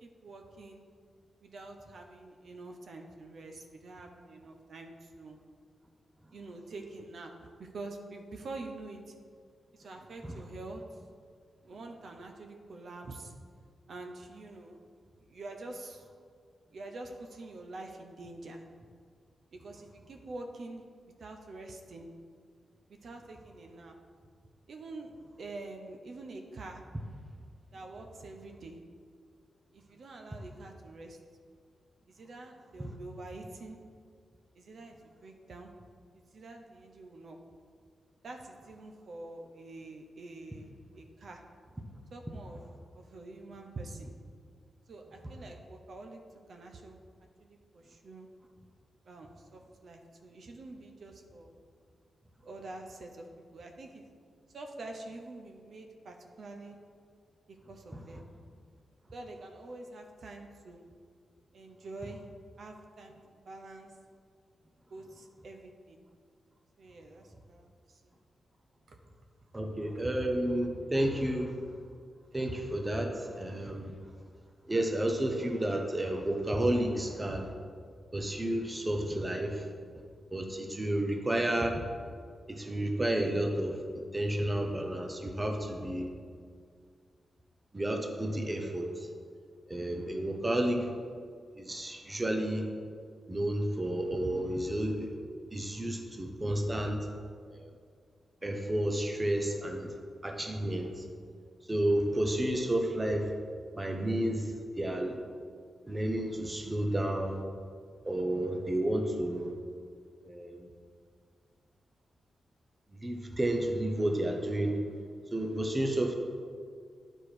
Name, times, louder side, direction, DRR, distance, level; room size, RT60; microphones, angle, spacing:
voice 1, 0.0-0.8 1.4-5.4 6.3-9.1 9.7-10.8 11.6-13.3 13.9-14.8 15.3-16.0 16.7-18.6 19.5-20.8 21.2-22.1 23.0-24.0 24.7-25.1 25.4-26.8 27.7-28.8 29.7-31.2 32.1-33.8 34.6-35.7 36.1-37.4 38.2-41.4 42.1-42.6 42.9-44.1 44.9-46.2 46.5-47.0 47.4-48.3 49.0-51.5 52.4-54.1 54.5-56.8 57.5-58.2 59.1-60.9 61.5-62.2 62.6-63.9 64.9-66.0 66.8-68.1 68.9-69.0, right 2 dB, 60° right, 3 dB, 0.8 m, -46 dB
voice 2, 69.5-71.6 72.3-74.0 74.7-77.5 78.1-79.7 80.3-81.8 82.5-86.1 87.7-89.1 89.7-90.9 91.5-92.7 93.3-95.2 95.5-97.1 97.5-97.7 98.4-99.9 100.2-101.1 101.7-103.3 103.8-105.2 105.9-107.4 108.0-109.5 110.2-110.7 112.9-114.8 115.3-116.2, right 1 dB, 15° right, 3 dB, 0.7 m, -31 dB
10.0 x 4.4 x 4.8 m, 2.1 s
wide cardioid pair, 120°, 0 cm